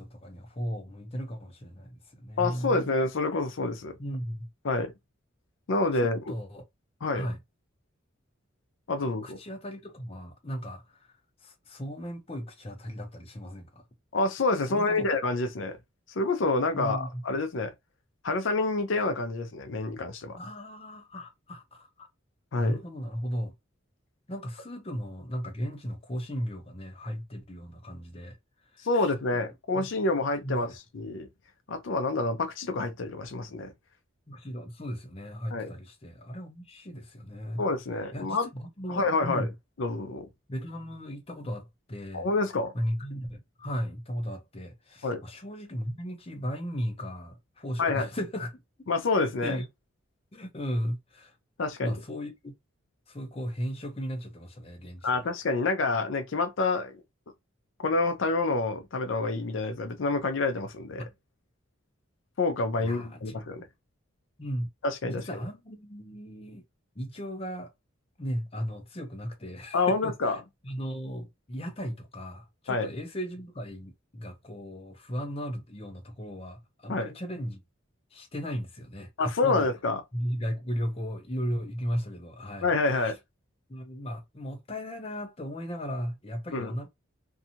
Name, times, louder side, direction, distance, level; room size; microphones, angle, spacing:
voice 1, 0.0-2.9 4.0-4.5 5.9-6.6 7.1-7.4 9.0-10.8 11.4-13.8 14.7-15.1 16.7-17.2 20.4-22.1 22.5-23.5 24.3-28.4 28.7-28.9 29.3-29.4 29.7-29.9 30.4-30.7 34.3-37.6 38.1-39.5 40.5-42.3 42.7-48.6 49.4-49.7 50.3-51.3 51.8-52.5 53.1-55.3 61.0-61.1 62.8-63.6 64.4-64.7 65.0-66.6 67.0-67.7 68.2-70.4 70.6-77.6 78.1-79.7 80.1-82.7 83.7-86.9, equal, 30° left, 0.7 m, -36 dB
voice 2, 2.4-3.9 4.6-4.9 5.7-6.3 7.0-7.3 8.9-9.4 14.1-15.8 16.2-17.7 18.2-20.4 22.5-22.8 28.8-31.3 31.7-33.7 35.5-35.7 37.6-38.5 38.9-39.5 39.8-40.3 42.1-42.7 45.0-45.2 47.8-48.1 48.9-49.6 51.6-52.0 55.0-57.0 57.8-61.0 62.4-63.7 64.8-65.3 69.7-70.4 72.7-72.9 76.9-77.1 79.2-80.0 82.6-83.2 86.5-86.7, left 3 dB, 65° left, 0.5 m, -28 dB
2.7 x 2.4 x 2.7 m
head